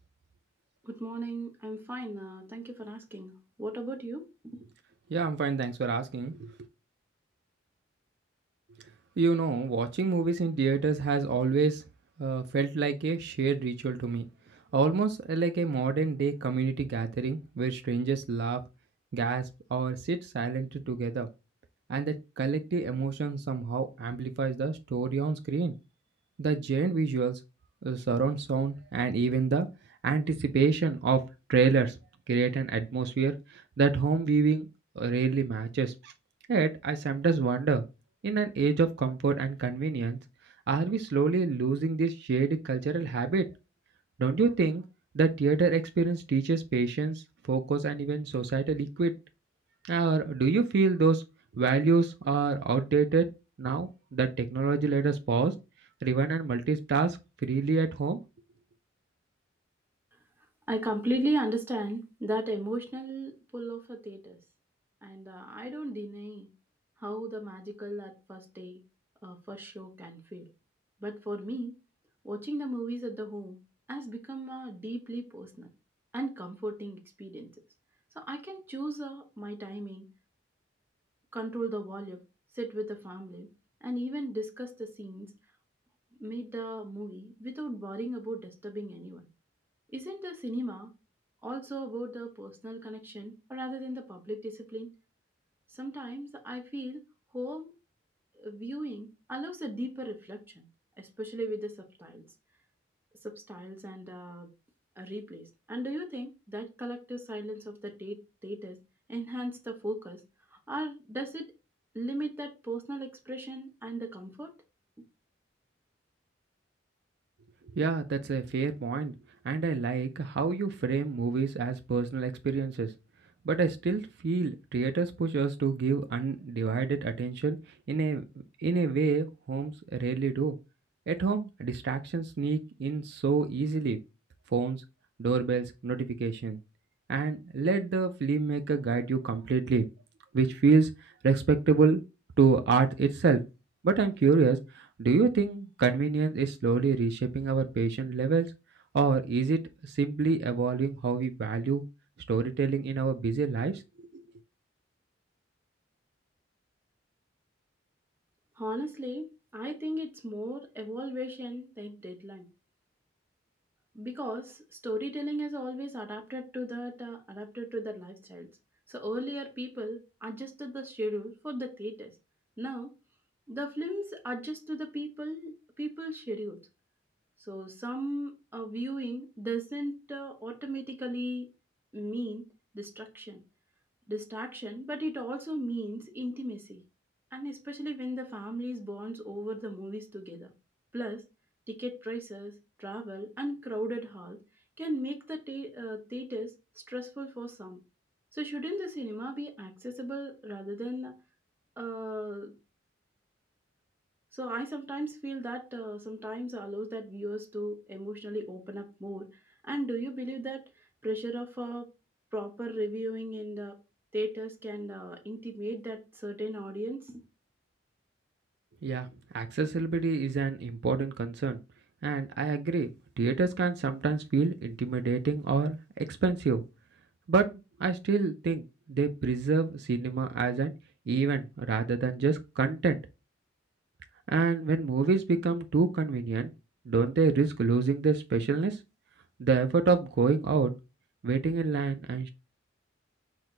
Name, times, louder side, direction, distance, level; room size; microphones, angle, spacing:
voice 1, 0.8-4.3 4.5-4.6 60.7-64.4 65.0-66.5 67.0-68.8 69.2-70.5 71.0-71.7 72.2-73.6 73.9-75.7 76.1-77.5 78.2-80.1 81.3-82.2 82.5-83.5 83.8-85.3 86.2-89.2 89.9-90.9 91.4-94.9 95.7-97.0 97.3-97.7 98.3-100.7 101.0-102.3 103.2-104.5 105.0-108.8 109.1-110.2 110.7-111.5 111.9-114.5 158.6-162.5 163.9-168.5 168.9-172.1 172.6-172.9 173.5-176.6 177.4-181.5 181.9-182.4 182.7-183.4 184.1-186.8 187.3-190.5 190.9-191.2 191.7-194.4 194.8-196.5 196.9-197.8 198.3-201.1 201.8-202.5 204.3-209.3 209.6-210.6 211.0-211.9 212.3-213.7 214.1-217.2, right 1 dB, 10° right, 0.8 m, -37 dB
voice 2, 5.1-6.5 9.2-11.8 12.2-14.3 14.7-18.6 19.1-21.3 21.9-25.7 26.4-27.4 27.8-29.7 30.0-31.2 31.5-32.0 32.3-34.7 35.0-36.1 36.5-37.8 38.2-40.2 40.7-43.5 44.2-44.8 45.1-49.1 49.9-51.2 51.5-53.3 53.6-55.5 56.0-58.2 117.8-119.1 119.4-122.9 123.5-127.6 127.9-128.2 128.6-130.5 131.1-134.0 134.5-134.8 135.2-136.6 137.1-139.8 140.3-140.9 141.2-142.0 142.4-143.4 143.8-148.5 148.9-151.8 152.3-154.2 218.8-219.1 219.3-221.6 222.0-222.9 223.2-226.6 227.3-227.4 227.8-230.7 231.1-233.0 234.3-236.5 236.9-238.8 239.4-240.7 241.2-242.3, right 4 dB, 60° right, 0.4 m, -27 dB
6.2 x 2.2 x 3.7 m
head